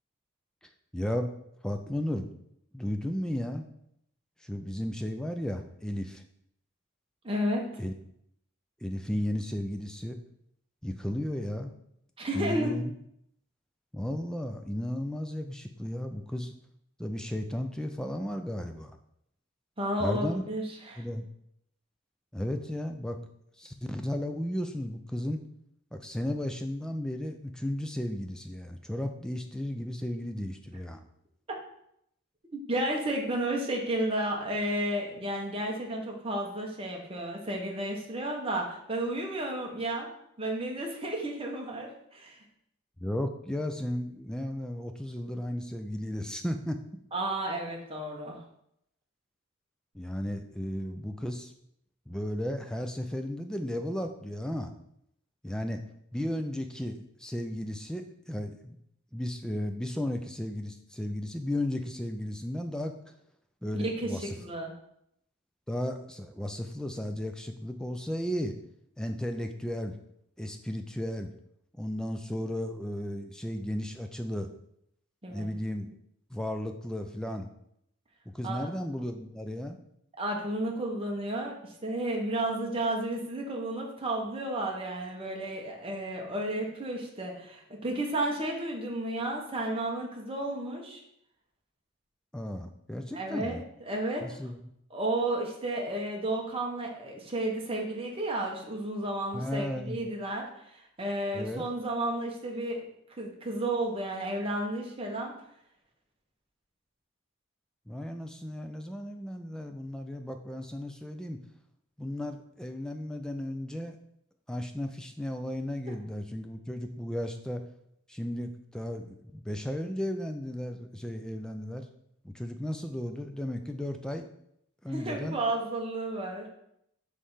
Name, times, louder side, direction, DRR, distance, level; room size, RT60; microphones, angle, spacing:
voice 1, 0.6-1.3 1.6-2.3 2.7-3.6 4.4-6.2 7.8-7.9 8.8-10.2 10.8-11.7 12.3-12.9 13.9-16.5 17.0-19.0 20.0-20.4 21.0-21.3 22.3-23.2 23.6-25.4 25.9-31.0 43.0-46.8 49.9-51.5 52.1-54.7 55.4-55.8 56.1-58.8 59.1-63.1 63.6-64.3 65.7-68.6 69.0-70.0 70.4-71.3 71.7-74.5 75.3-75.9 76.3-77.5 78.3-79.8 92.3-93.6 94.2-94.6 99.3-100.0 101.3-101.6 107.9-111.4 112.0-114.0 114.5-117.6 118.1-121.9 122.2-124.3 124.8-125.4, left 1 dB, 5° left, 6 dB, 0.4 m, -34 dB
voice 2, 7.2-7.7 12.2-12.7 19.8-21.0 32.5-40.1 40.4-42.4 47.1-48.4 63.8-64.1 64.4-64.7 75.2-75.5 78.4-78.7 80.2-91.0 93.1-93.6 93.9-94.4 94.9-102.8 103.2-105.3 115.9-116.0 124.9-126.5, right 1 dB, 25° right, 0 dB, 1.0 m, -32 dB
5.2 x 3.3 x 5.5 m, 0.74 s
head